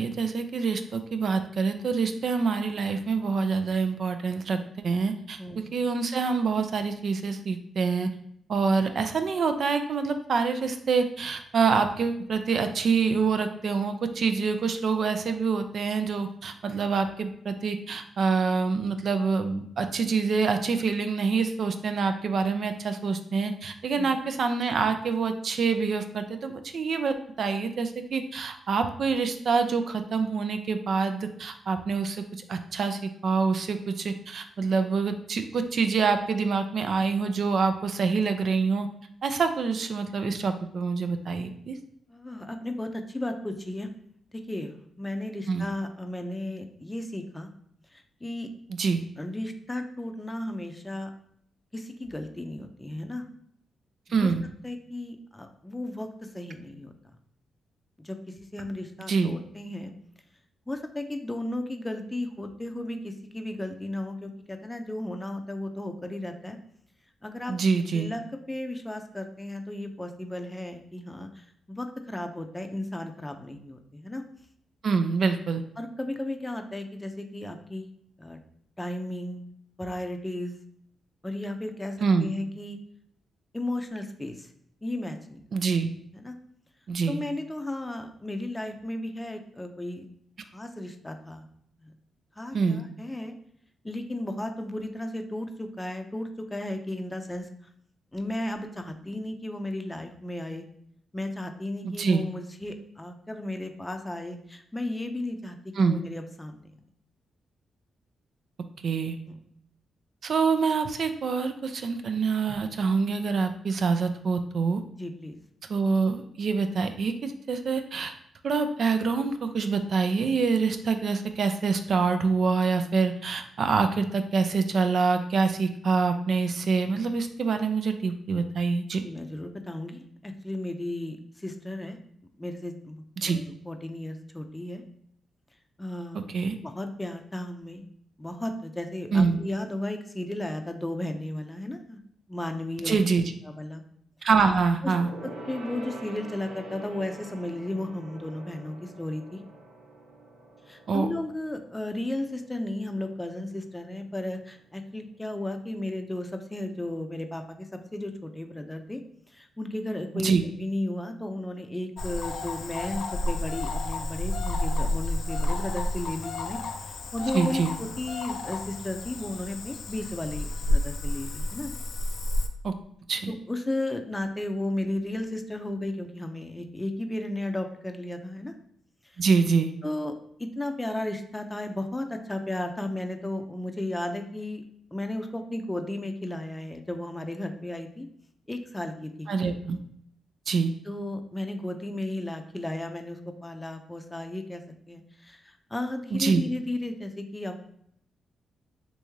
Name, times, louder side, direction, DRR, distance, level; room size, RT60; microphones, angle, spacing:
voice 1, 0.0-8.1 8.5-32.2 32.5-38.9 39.2-41.8 45.5-45.7 48.8-49.0 54.1-54.4 59.1-59.3 67.5-68.1 74.8-75.6 82.0-82.3 85.5-85.9 86.9-87.2 92.5-92.8 101.8-102.2 105.8-106.0 108.8-109.2 110.2-114.8 115.7-118.1 118.4-129.0 133.2-133.4 136.3-136.5 139.1-139.4 142.9-143.3 144.2-145.1 150.9-151.1 160.1-160.4 167.3-167.7 172.6-172.7 173.1-173.3 179.2-179.7 189.3-189.8 190.5-190.7 196.1-196.4, right 5 dB, 65° right, 8 dB, 0.3 m, -26 dB
voice 2, 42.1-43.9 44.3-47.5 47.9-48.5 49.2-51.1 51.7-53.3 54.1-54.3 54.6-56.9 58.0-58.2 58.5-59.9 60.7-66.6 67.2-67.5 67.9-68.2 68.5-74.2 75.8-77.9 78.2-78.4 78.8-79.5 79.8-80.5 81.2-82.8 83.5-84.5 84.8-85.4 86.1-86.4 87.1-90.1 90.5-91.4 91.8-91.9 92.4-93.4 93.8-97.5 98.1-100.7 101.1-106.7 109.3-109.4 115.0-115.4 129.0-132.0 132.4-134.8 135.8-136.2 136.6-137.9 138.2-142.0 142.3-143.0 143.4-143.8 144.8-144.9 145.2-149.4 150.7-159.0 159.3-166.6 166.8-171.7 173.3-178.5 179.8-180.1 180.4-184.6 184.9-188.1 188.5-189.3 190.8-194.6 194.9-197.5, left 1 dB, 15° left, 6 dB, 0.5 m, -34 dB
Gong, 144.9-154.7 155.0-155.2 155.5-155.6, right 2 dB, 85° right, 0.8 m, -46 dB
Cricket / Frog, 162.0-172.5, left 1 dB, 70° left, 0.4 m, -30 dB
3.4 x 2.6 x 3.1 m, 0.69 s
cardioid pair, 60°, 0 cm